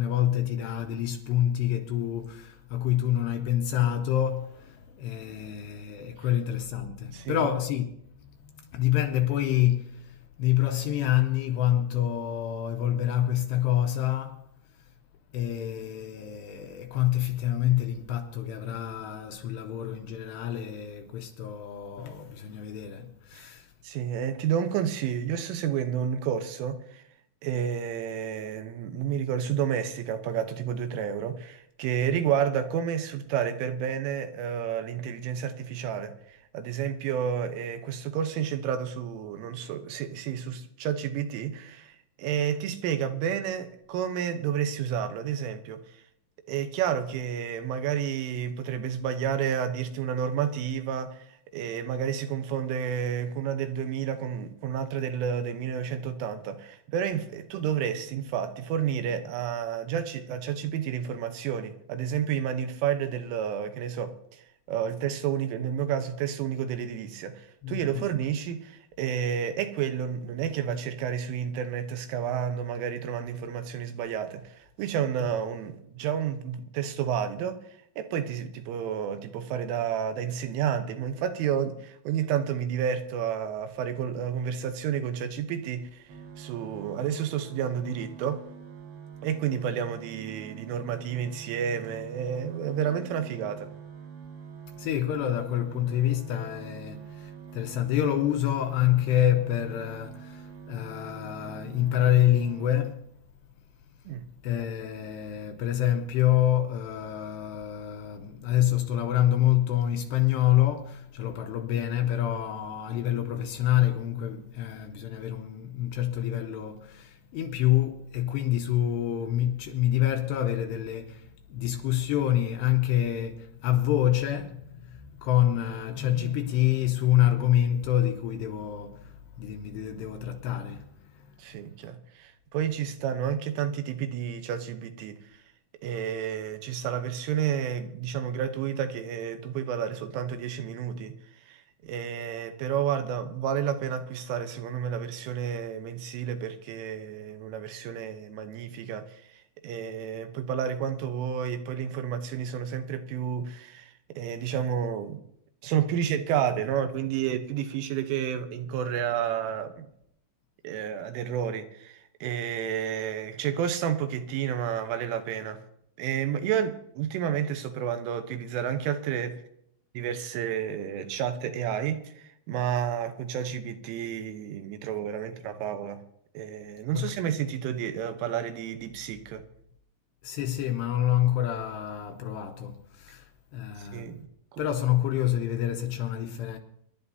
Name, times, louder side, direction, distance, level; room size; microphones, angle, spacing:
voice 1, 0.0-7.9 8.4-14.5 15.3-23.7 67.6-68.2 70.7-70.8 94.8-103.1 104.4-130.9 131.1-131.3 176.9-177.2 180.2-184.1 184.6-186.6, left 12 dB, 80° left, 2.6 m, -27 dB
voice 2, 7.1-7.5 23.3-23.4 23.8-27.0 27.4-45.8 46.5-77.6 78.0-86.1 86.4-88.4 89.2-93.7 104.1-104.2 131.4-135.2 135.8-141.1 141.5-155.2 155.6-159.9 160.6-165.6 166.0-169.4 169.9-176.0 176.3-179.4 183.8-184.3 184.5-184.6, right 9 dB, 85° right, 3.5 m, -30 dB
sound 1, 86.1-102.9, right 6 dB, 65° right, 3.4 m, -45 dB
26.5 x 11.5 x 2.7 m
omnidirectional pair, 5.5 m